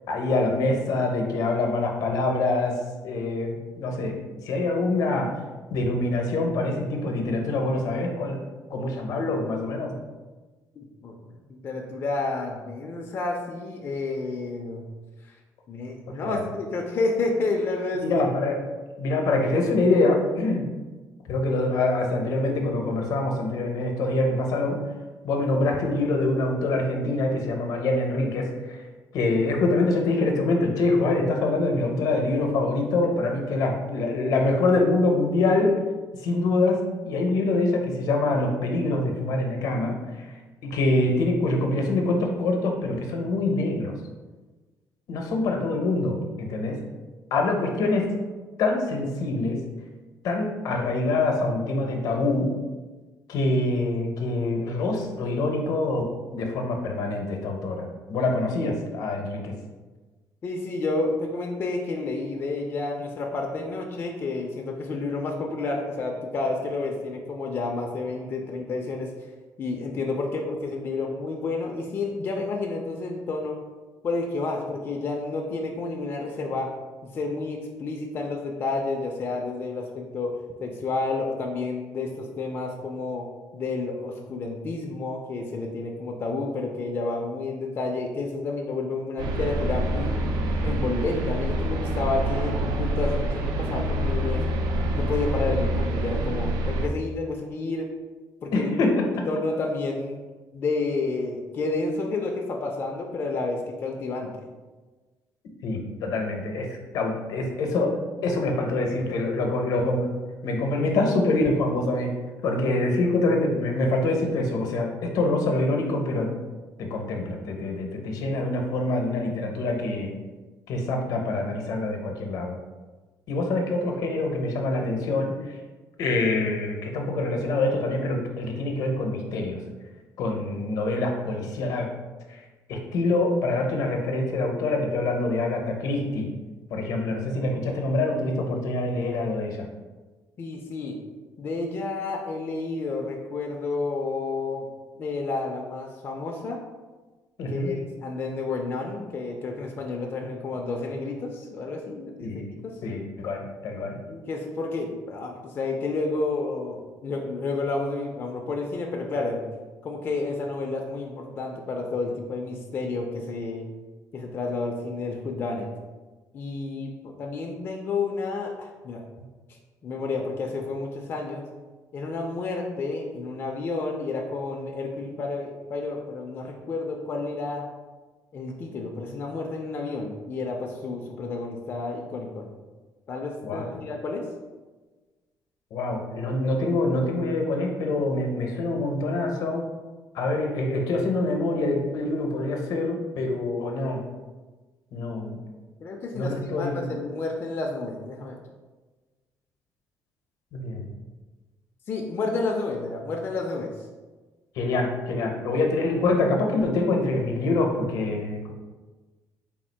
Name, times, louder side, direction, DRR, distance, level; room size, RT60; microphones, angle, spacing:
voice 1, 0.1-4.2 4.4-5.3 5.7-8.4 8.7-10.0 16.2-16.4 18.0-18.6 19.0-20.7 21.3-24.8 25.2-28.8 29.1-35.8 36.2-43.9 45.1-46.8 47.3-48.1 48.6-49.6 50.2-52.5 53.3-59.5 98.5-99.3 105.6-112.2 112.4-116.3 116.8-120.1 120.7-122.6 123.3-125.6 126.0-129.6 130.2-131.9 132.3-132.4 132.7-136.3 136.7-139.7 147.4-147.7 152.2-152.5 152.8-154.0 183.4-183.7 185.7-189.7 190.1-194.0 194.9-195.4 196.1-196.9 200.5-200.9 204.5-208.5, left 2 dB, 70° left, 3 dB, 0.7 m, -25 dB
voice 2, 11.0-14.8 15.2-15.3 15.7-18.2 33.0-33.1 60.4-69.1 69.6-73.6 74.0-76.7 77.0-80.3 80.6-83.3 83.5-90.2 90.6-94.4 94.9-97.9 98.4-98.7 99.3-100.2 100.5-104.5 140.4-141.0 141.4-144.7 145.0-146.6 147.5-152.8 154.1-159.5 159.8-163.7 164.1-165.7 166.3-169.0 169.5-171.5 171.9-177.7 178.3-182.5 183.1-184.3 195.8-198.4 201.9-203.9, left 3 dB, 35° left, 1 dB, 0.4 m, -30 dB
sound 1, 89.2-96.9, right 1 dB, 90° right, 0.4 m, -26 dB
3.5 x 2.4 x 4.4 m, 1.3 s
cardioid pair, 155°, 6 cm